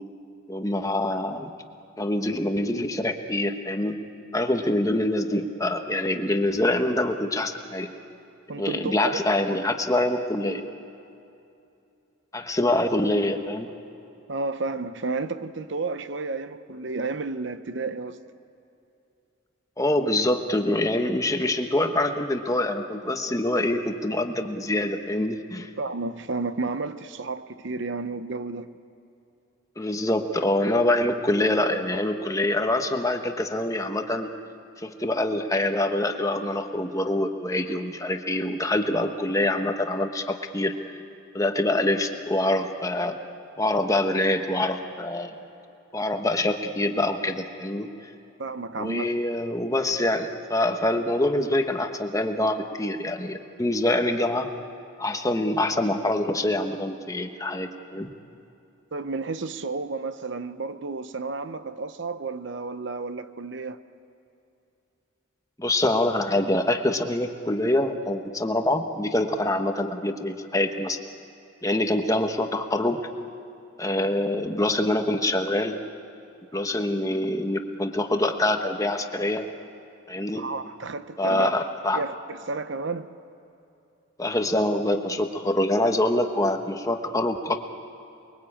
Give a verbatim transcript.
هما ما بينزل- ما بينزلش الشارع كتير، فاهمني. انا كنت من ضمن الناس دي، ف يعني بالنسبه لي ايمن ده ما كانش احسن حاجه. كنت بالعكس بتخرج؟ بقى، يعني عكس بقى ايام الكليه، عكس بقى الكليه، فاهم. اه فاهمك، فانت كنت انطوائي شويه ايام الكليه، ايام الابتدائي قصدي. اه بالظبط، يعني مش مش انطوائي معنى كنت انطوائي، انا كنت بس اللي هو ايه، كنت مؤدب بزياده، فاهمني. فاهمك فاهمك، ما عملتش صحاب كتير يعني والجو ده. بالظبط اه. انما بقى ايام الكليه لا، يعني ايام الكليه انا اصلا بعد ثالثه ثانوي عامه شفت بقى الحياه، بقى بدات بقى ان انا اخرج واروح واجي ومش عارف ايه، ودخلت بقى الكليه عامه عملت صحاب كتير. بدات بقى الف واعرف آه، واعرف بقى بنات، واعرف واعرف بقى شباب كتير بقى وكده، فاهمني. فاهمك عامه. و- وبس يعني ف- فالموضوع بالنسبه لي كان احسن في ايام الجامعه بكتير، يعني بالنسبه لي ايام الجامعه احسن احسن مرحله دراسيه عامه في في حياتي، فاهم. طيب من حيث الصعوبه مثلا برضو الثانويه عامه كانت اصعب ولا ولا ولا الكليه؟ بص انا هقول لك على حاجه، اخر سنه ليا في الكليه كانت سنه رابعه، دي كانت انا عامه قابلتني في حياتي مثلا، لان كان فيها مشروع تخرج. آه، بلس ان انا كنت شغال، بلس اني اني كنت باخد وقتها تربيه عسكريه، فاهمني. اه انت خدت ف... التربيه ف... العسكريه في اخر سنه كمان؟ في اخر سنه والله في مشروع التخرج، انا عايز اقول لك هو مشروع التخرج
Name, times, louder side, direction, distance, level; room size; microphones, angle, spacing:
voice 1, 0.5-1.5 2.0-4.0 4.3-7.9 8.6-10.6 12.3-13.7 19.8-25.7 29.8-34.3 34.8-41.0 41.3-43.2 43.6-45.3 45.9-48.1 48.8-54.5 55.0-58.1 65.6-71.0 71.6-73.0 73.8-75.8 76.5-79.5 80.1-80.5 81.2-82.0 84.2-87.6, left 1 dB, 15° left, 1.1 m, -25 dB
voice 2, 8.5-9.2 9.5-9.6 14.3-18.2 25.8-28.8 48.4-49.1 58.9-63.8 80.3-81.5 81.9-83.1, right 3 dB, 60° right, 0.8 m, -32 dB
29.0 x 21.5 x 8.6 m
head